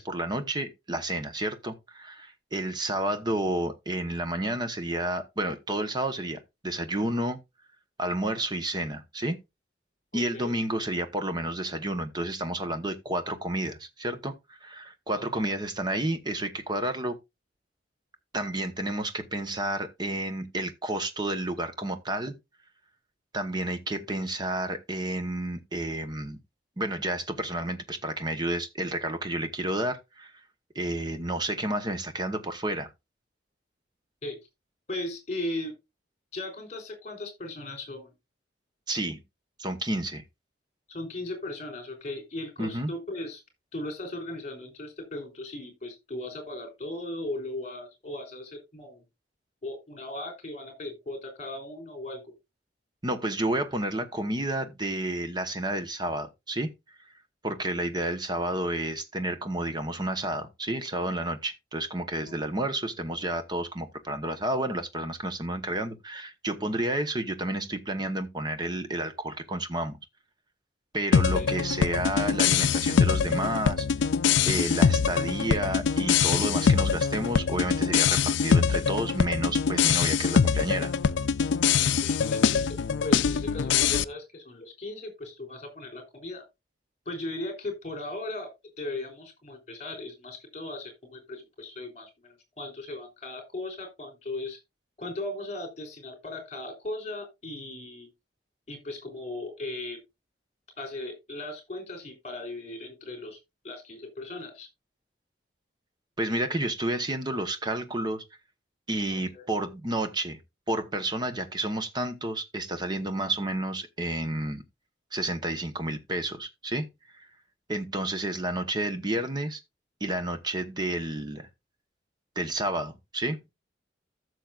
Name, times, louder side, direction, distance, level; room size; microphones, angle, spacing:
voice 1, 0.0-7.4 8.0-9.4 10.1-17.1 18.3-22.3 23.3-26.4 26.8-30.3 30.7-32.9 38.9-39.2 39.6-40.2 42.6-42.9 53.0-56.7 57.4-70.0 70.9-74.1 74.4-80.9 106.2-108.2 108.9-110.4 110.7-114.6 115.1-116.9 117.1-117.2 117.7-119.6 120.0-121.5 122.4-123.4, right 1 dB, 25° right, 1.0 m, -30 dB
voice 2, 10.1-10.5 15.1-15.5 34.2-34.4 34.9-35.7 36.3-38.1 40.9-43.4 43.7-49.0 49.6-52.3 62.3-62.4 71.3-71.5 81.8-86.4 87.1-88.5 88.8-94.6 95.0-98.1 98.7-100.0 100.8-103.4 103.6-104.7 109.1-109.4, left 2 dB, 40° left, 3.5 m, -37 dB
sound 1, 71.1-84.0, left 6 dB, 85° left, 0.4 m, -24 dB
15.0 x 6.5 x 2.4 m
head